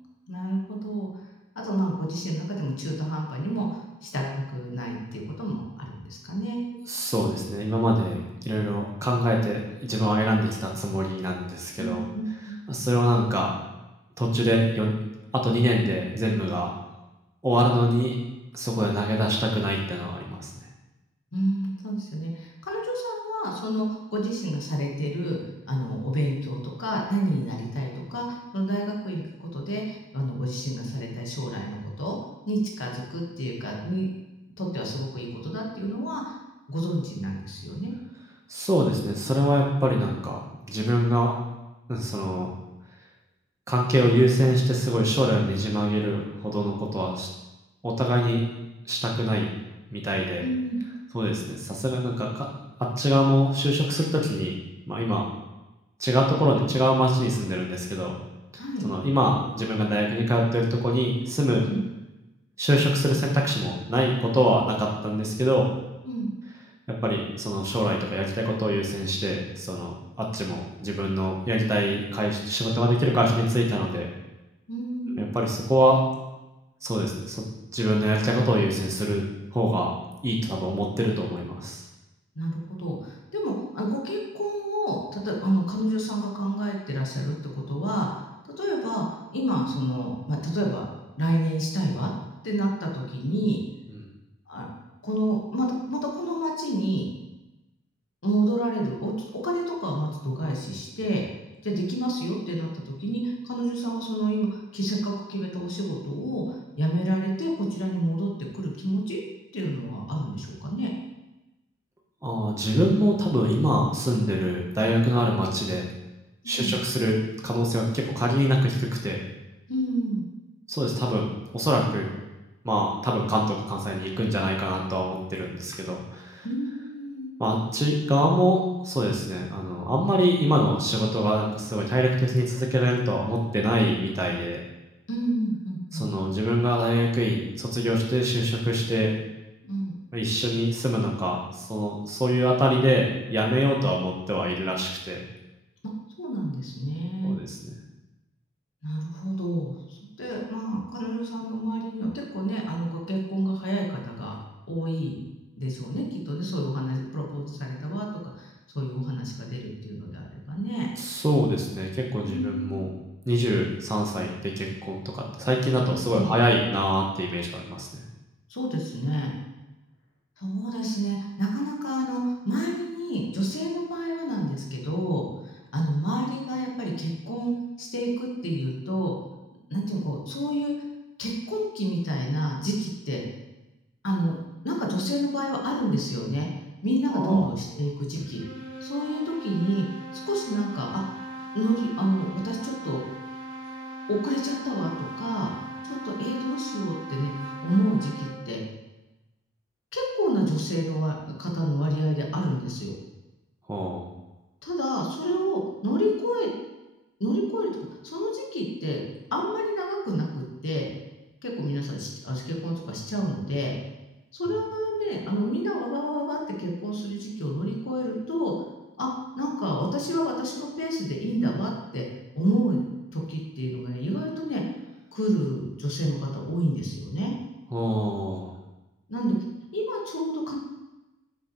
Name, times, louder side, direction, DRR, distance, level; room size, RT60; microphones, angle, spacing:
voice 1, 0.3-1.1 1.5-6.6 11.8-12.6 21.3-25.4 25.6-32.2 32.5-34.1 34.6-36.3 36.7-37.9 50.4-50.8 58.6-58.9 61.6-61.8 66.1-66.3 74.7-75.2 82.3-88.1 88.6-89.0 89.3-90.8 91.2-92.1 92.4-93.6 94.5-94.7 95.0-97.0 98.2-101.2 101.6-109.2 109.5-110.9 116.4-116.8 119.7-120.2 126.4-127.3 135.1-136.1 139.6-139.9 146.2-147.4 148.8-154.4 154.7-155.2 155.6-158.1 158.3-160.9 162.3-162.7 166.1-166.3 168.5-169.3 170.4-179.1 179.7-180.7 181.2-183.2 184.0-184.4 184.6-186.5 186.8-188.4 188.8-189.9 190.1-191.0 191.5-193.0 194.1-195.5 195.8-197.3 197.6-198.6 199.9-202.9 204.6-206.5 207.2-207.8 208.0-209.0 209.3-210.9 211.4-213.7 214.4-218.5 219.0-222.0 222.3-222.8 223.1-224.6 225.1-227.3 229.1-229.3 229.7-230.6, right 1 dB, 70° left, 0 dB, 1.3 m, -29 dB
voice 2, 6.9-12.0 12.7-13.5 14.2-14.9 15.3-16.7 17.4-18.1 18.5-20.5 38.5-40.4 40.7-41.3 41.9-42.5 43.7-47.3 47.8-48.4 48.9-49.5 49.9-50.4 51.1-52.5 53.0-54.5 54.9-55.2 56.0-58.1 58.8-61.6 62.6-65.7 67.0-74.1 75.2-76.0 76.8-77.4 77.7-79.2 79.5-79.9 80.2-81.8 112.2-115.9 116.4-117.2 117.4-119.2 120.7-122.1 122.6-126.5 127.4-134.6 135.9-139.1 140.1-145.2 147.2-147.7 161.0-162.9 163.3-168.0 187.1-187.4 203.7-204.1 227.7-228.6, equal, 15° right, 0 dB, 0.8 m, -24 dB
sound 1, 188.2-198.5, right 1 dB, 60° right, 1.5 m, -39 dB
6.8 x 5.6 x 3.0 m, 1.0 s
head